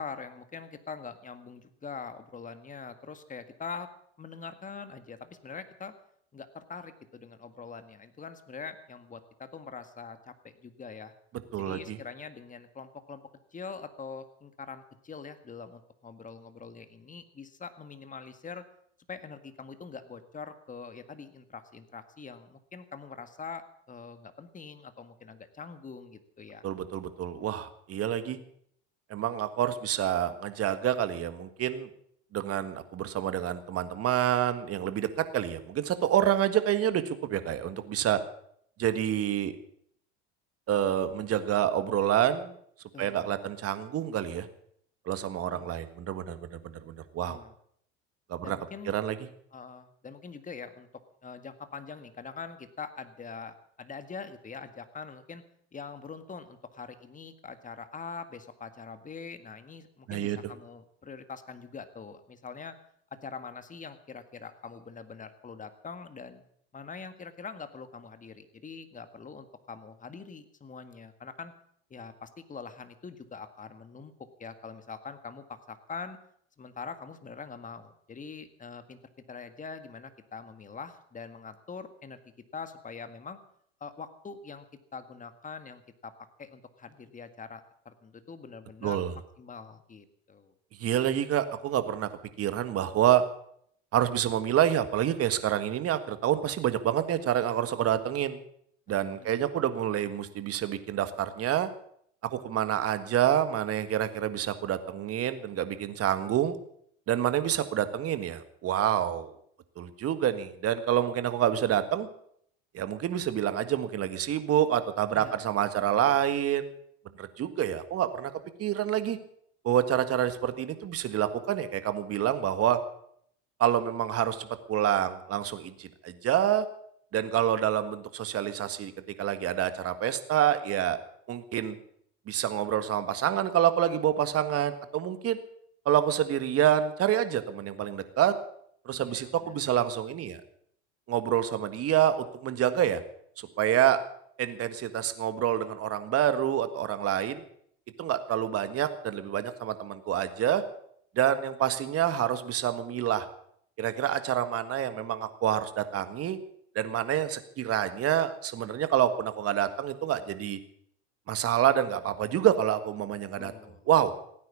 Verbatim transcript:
yang mungkin kita nggak nyambung juga obrolannya, terus kayak kita mendengarkan aja, tapi sebenarnya kita nggak tertarik gitu dengan obrolannya. Itu kan sebenarnya yang buat kita tuh merasa capek juga ya. Betul Jadi lagi. sekiranya dengan kelompok-kelompok kecil atau lingkaran kecil ya dalam untuk ngobrol-ngobrolnya ini bisa meminimalisir supaya energi kamu itu nggak bocor ke ya tadi interaksi-interaksi yang mungkin kamu merasa, eee, nggak penting atau mungkin agak canggung gitu ya. Betul betul betul. Wah, iya lagi. Emang aku harus bisa ngejaga kali ya, mungkin dengan aku bersama dengan teman-teman yang lebih dekat kali ya, mungkin satu orang aja kayaknya udah cukup ya, Kak, ya, untuk bisa jadi, eee, menjaga obrolan supaya nggak kelihatan canggung kali ya, kalau sama orang lain. Bener bener bener bener bener. Wow, Betul. nggak Dan pernah mungkin kepikiran lagi. heeh, dan mungkin juga ya untuk, eee, jangka panjang nih kadang kan kita ada ada aja gitu ya ajakan mungkin yang beruntun untuk hari ini ke acara A, besok ke acara B. Nah ini Nah, mungkin iya bisa tuh. kamu prioritaskan juga tuh. Misalnya acara mana sih yang kira-kira kamu benar-benar perlu datang dan mana yang kira-kira nggak perlu kamu hadiri. Jadi nggak perlu untuk kamu hadiri semuanya, karena kan ya pasti kelelahan itu juga akan menumpuk ya kalau misalkan kamu paksakan sementara kamu sebenarnya nggak mau. Jadi, eee, pinter-pinter aja gimana kita memilah dan mengatur energi kita supaya memang, eee, waktu yang kita gunakan, yang kita pakai untuk hadir di acara tertentu itu benar-benar Betul. maksimal gitu. Iya lagi, Kak, aku nggak pernah kepikiran bahwa harus bisa memilah ya, apalagi kayak sekarang ini nih akhir tahun pasti banyak banget nih acara yang harus aku datengin. Dan kayaknya aku udah mulai mesti bisa bikin daftarnya, aku kemana aja, mana yang kira-kira bisa aku datengin dan nggak bikin canggung, dan mana yang bisa aku datengin ya. Wow, betul juga nih. Dan kalau mungkin aku nggak bisa datang, ya mungkin bisa bilang aja mungkin lagi sibuk atau tabrakan Iya. sama acara lain. Bener juga ya, aku nggak pernah kepikiran lagi bahwa cara-cara seperti ini tuh bisa dilakukan ya. Kayak kamu bilang bahwa kalau memang harus cepat pulang langsung izin aja, dan kalau dalam bentuk sosialisasi ketika lagi ada acara pesta, ya mungkin bisa ngobrol sama pasangan kalau aku lagi bawa pasangan, atau mungkin kalau aku sendirian cari aja teman yang paling dekat, terus habis itu aku bisa langsung ini ya, ngobrol sama dia untuk menjaga ya, supaya intensitas ngobrol dengan orang baru atau orang lain, itu nggak terlalu banyak dan lebih banyak sama temanku aja, dan yang pastinya harus bisa memilah, kira-kira acara mana yang memang aku harus datangi, dan mana yang sekiranya sebenarnya kalaupun aku nggak datang itu nggak jadi masalah dan nggak apa-apa juga kalau aku mamanya nggak datang. Betul. Wow,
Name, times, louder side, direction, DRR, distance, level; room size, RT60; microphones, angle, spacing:
voice 1, 0.0-3.9 4.2-6.0 6.3-11.1 11.6-18.6 19.1-26.7 42.9-43.4 45.5-45.7 47.2-47.5 48.4-49.0 49.5-50.9 51.2-55.4 55.7-62.8 63.1-66.4 66.7-71.5 71.9-74.1 74.4-76.2 76.6-79.0 79.3-82.2 82.5-83.4 83.8-84.7 84.9-86.1 86.4-89.0 89.4-90.5 98.9-99.4 115.1-115.4 115.8-116.3 138.9-139.8 163.4-163.9, left 5 dB, 20° left, 11 dB, 1.8 m, -43 dB
voice 2, 11.5-12.0 26.6-28.4 29.1-31.9 32.3-38.2 38.8-39.5 40.7-42.5 43.0-44.5 45.1-46.4 46.6-47.4 48.3-48.6 48.9-49.2 60.1-60.4 88.8-89.1 90.8-92.1 92.4-93.2 93.9-98.4 98.9-101.7 102.3-106.6 107.1-109.3 109.8-112.1 112.7-116.7 117.2-118.3 118.6-119.2 119.6-122.8 123.6-126.6 127.1-128.9 129.2-131.0 131.3-131.8 132.3-135.4 135.9-138.3 138.9-140.4 141.1-143.0 143.4-144.0 144.4-147.4 148.0-150.6 151.2-153.3 153.8-156.4 156.8-160.6 161.3-163.5 163.9-164.1, right 11 dB, 45° right, 11 dB, 1.7 m, -27 dB
16.5 x 9.5 x 8.5 m, 0.67 s
hypercardioid pair, 85°, 34 cm